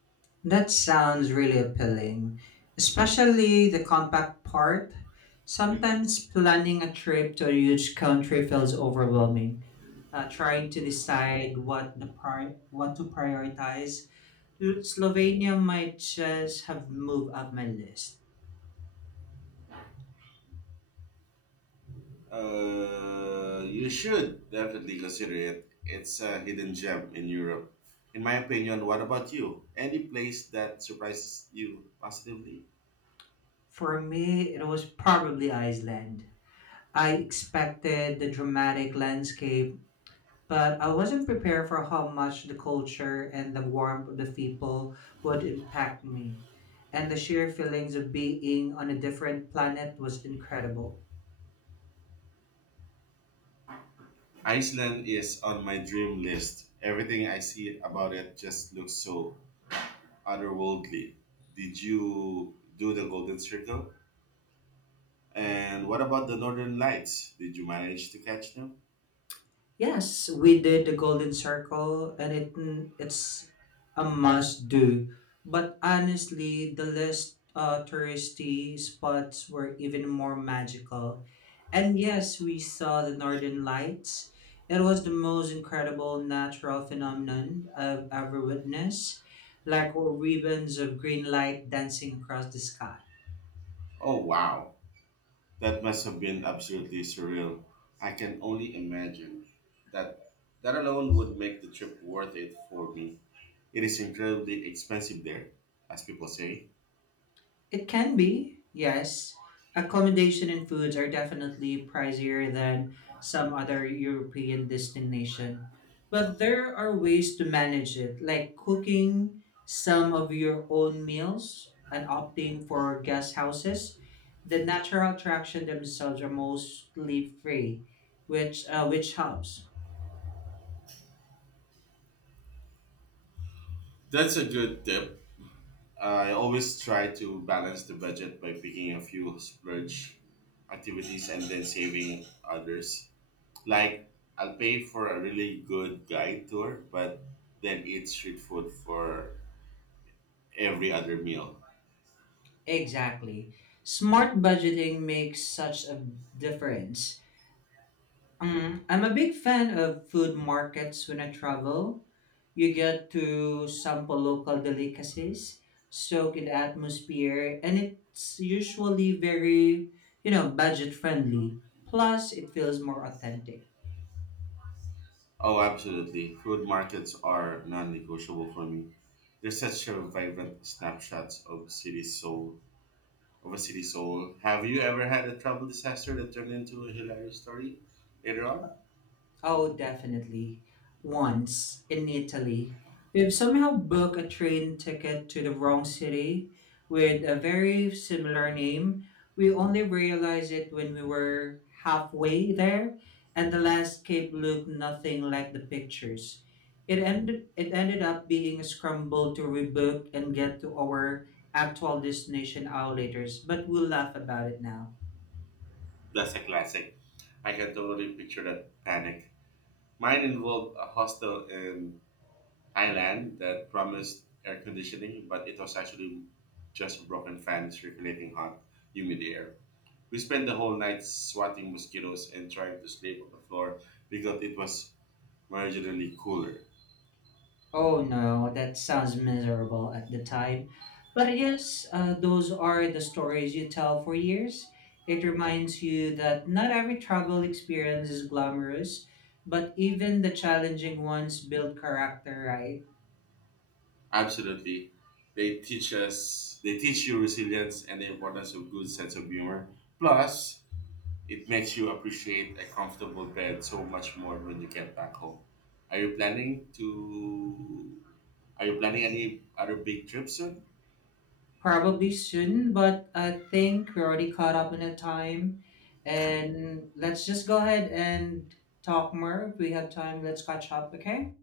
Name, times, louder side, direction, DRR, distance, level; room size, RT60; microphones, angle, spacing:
voice 1, 0.4-5.0 5.5-9.6 10.1-14.3 14.6-18.1 33.7-36.2 36.6-39.7 40.5-46.4 46.9-50.9 69.8-73.4 74.0-75.2 75.4-77.2 77.5-81.2 81.4-93.0 107.7-109.3 109.7-115.6 116.1-119.3 119.7-121.6 121.9-123.9 124.4-127.8 128.3-129.6 152.7-153.4 153.8-157.1 158.4-161.9 162.6-165.5 165.9-167.9 168.2-169.8 170.2-171.5 171.9-173.6 189.4-190.5 191.0-192.7 193.1-196.4 196.9-199.0 199.4-202.9 203.3-206.3 206.9-211.2 211.5-214.9 237.7-249.0 249.5-252.8 271.6-275.5 276.0-278.4 278.8-281.2, left 6 dB, 80° left, 4 dB, 3.0 m, -28 dB
voice 2, 9.8-10.3 19.7-19.9 20.2-20.3 21.9-25.6 25.9-27.6 28.1-32.6 45.2-45.3 50.3-50.4 53.7-54.1 54.4-56.5 56.8-59.4 59.7-61.1 61.6-63.9 65.3-68.7 91.1-91.2 94.0-94.7 95.6-97.6 98.0-99.4 99.9-100.1 100.6-103.1 103.3-103.5 103.7-105.4 105.9-106.6 109.4-109.5 113.1-113.2 115.3-115.5 121.9-122.1 130.0-130.6 130.9-131.1 134.1-135.5 136.0-140.1 140.7-143.0 143.7-144.0 144.4-147.3 147.6-149.3 150.5-151.7 175.4-178.8 179.4-182.5 183.4-187.7 188.2-188.7 192.9-193.0 216.1-216.9 217.4-219.1 220.0-221.9 222.7-224.1 224.4-226.2 226.7-228.5 228.9-229.5 230.1-234.8 235.5-236.6 239.6-239.8 240.8-241.0 245.1-245.2 254.1-254.8 255.4-259.6 260.0-260.5 261.3-265.4 265.9-268.0 268.6-270.6 276.2-276.3, right 5 dB, 50° right, 4 dB, 2.8 m, -33 dB
8.5 x 8.2 x 3.7 m, 0.29 s
cardioid pair, 90°, 30 cm